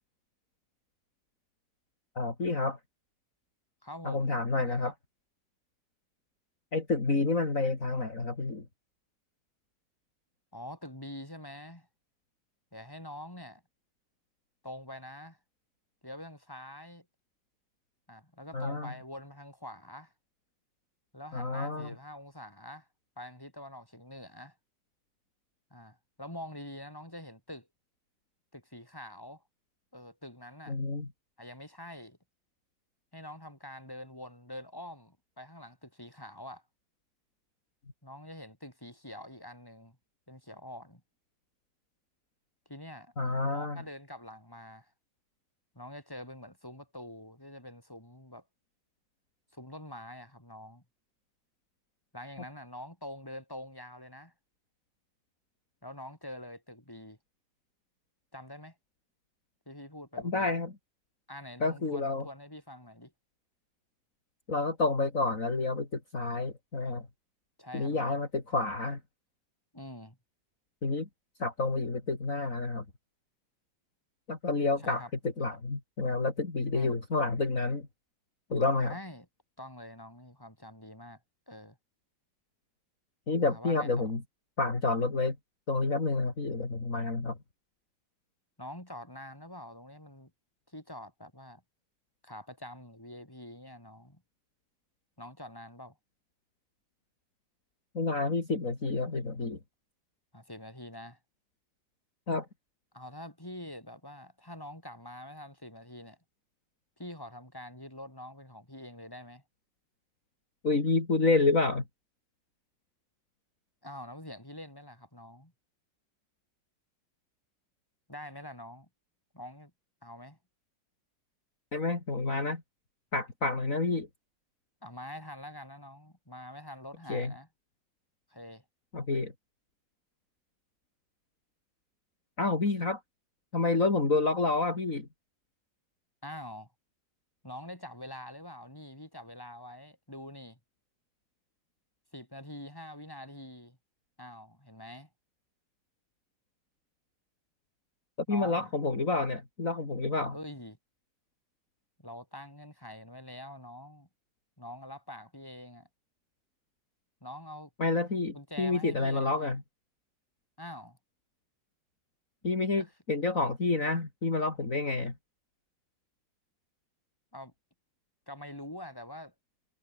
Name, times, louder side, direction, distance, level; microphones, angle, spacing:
voice 1, 2.2-2.8 4.0-4.9 6.7-8.7 18.5-18.9 21.3-21.9 30.7-31.1 43.2-43.8 60.2-60.7 61.6-62.2 64.5-67.1 67.7-69.0 70.8-71.1 71.4-72.8 74.3-75.0 75.4-77.9 78.5-78.9 83.3-84.2 84.6-85.4 85.7-87.4 97.9-99.6 102.3-102.5 110.6-111.8 121.7-122.6 123.1-124.1 127.1-127.3 128.9-129.3 132.4-133.0 133.5-135.1 148.3-150.3 157.8-159.6 162.4-165.1, left 3 dB, 45° left, 3.8 m, -29 dB
voice 2, 3.8-4.9 10.5-11.9 12.7-13.6 14.6-15.4 16.0-17.1 18.1-20.1 21.1-22.9 23.2-24.6 25.7-27.7 28.5-29.4 29.9-30.8 31.4-32.2 33.1-36.6 38.0-40.0 40.3-41.0 42.7-43.1 43.4-44.9 45.7-48.4 49.5-50.8 52.1-54.3 55.8-57.2 58.3-58.7 59.7-60.5 61.3-63.1 67.6-68.2 69.7-70.2 74.8-75.1 76.7-77.0 78.7-79.3 79.6-81.2 81.5-81.8 83.4-84.1 88.6-90.3 90.7-91.6 92.2-94.2 95.2-96.0 100.3-101.2 102.9-106.2 107.0-109.4 113.8-115.5 118.1-118.9 119.3-119.7 120.0-120.4 124.8-127.5 128.3-128.6 136.2-136.7 137.4-140.6 142.1-143.8 144.2-145.1 148.3-148.7 150.3-150.8 152.0-154.1 154.6-155.9 157.2-157.7 158.3-159.5 160.6-161.0 162.8-162.9 167.3-167.5 168.3-169.3, left 1 dB, 10° left, 6.8 m, -45 dB
omnidirectional pair, 2.0 m